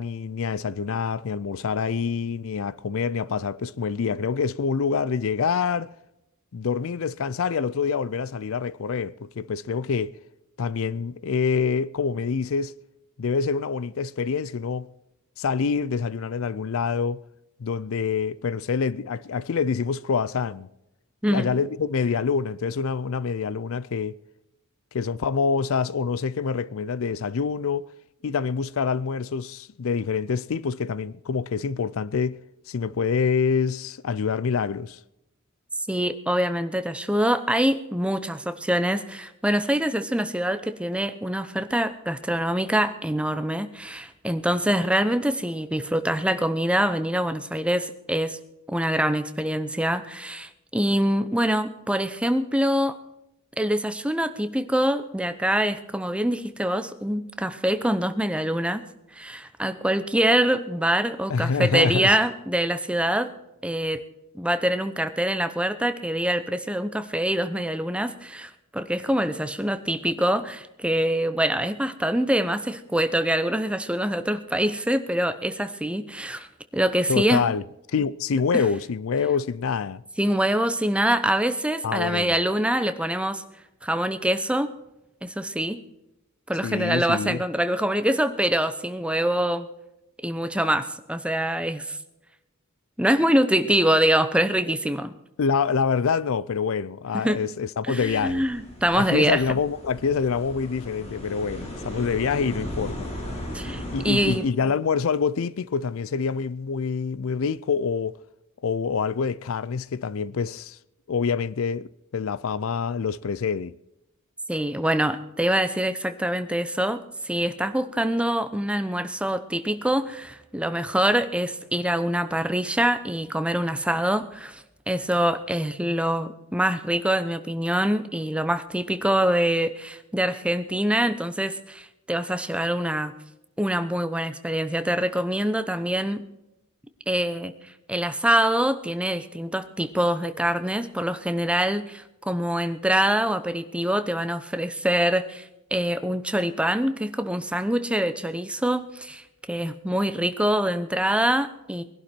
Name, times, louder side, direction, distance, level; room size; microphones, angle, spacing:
voice 1, 0.0-5.9 6.5-10.2 10.6-12.7 13.2-14.9 15.4-17.2 17.6-20.7 21.3-24.2 24.9-27.9 28.2-32.4 32.7-35.0 61.3-62.1 77.1-77.6 77.9-80.0 81.8-82.4 86.6-87.4 95.4-98.4 98.9-103.1 103.9-108.2 108.6-110.8 111.1-111.9 112.1-113.8, left 5 dB, 70° left, 0.4 m, -26 dB
voice 2, 35.9-48.4 48.7-53.0 53.6-58.8 59.2-63.3 63.6-64.0 64.3-76.5 76.7-77.4 78.5-78.6 80.2-83.4 83.8-84.7 85.2-85.8 86.5-89.7 90.2-92.0 93.0-95.1 97.1-97.4 97.9-99.4 103.5-104.5 114.5-133.1 133.6-136.2 137.1-137.5 137.9-145.4 145.7-151.8, right 1 dB, 5° right, 0.8 m, -25 dB
sound 1, 98.0-104.4, equal, 30° left, 4.1 m, -36 dB
21.0 x 11.5 x 4.4 m
head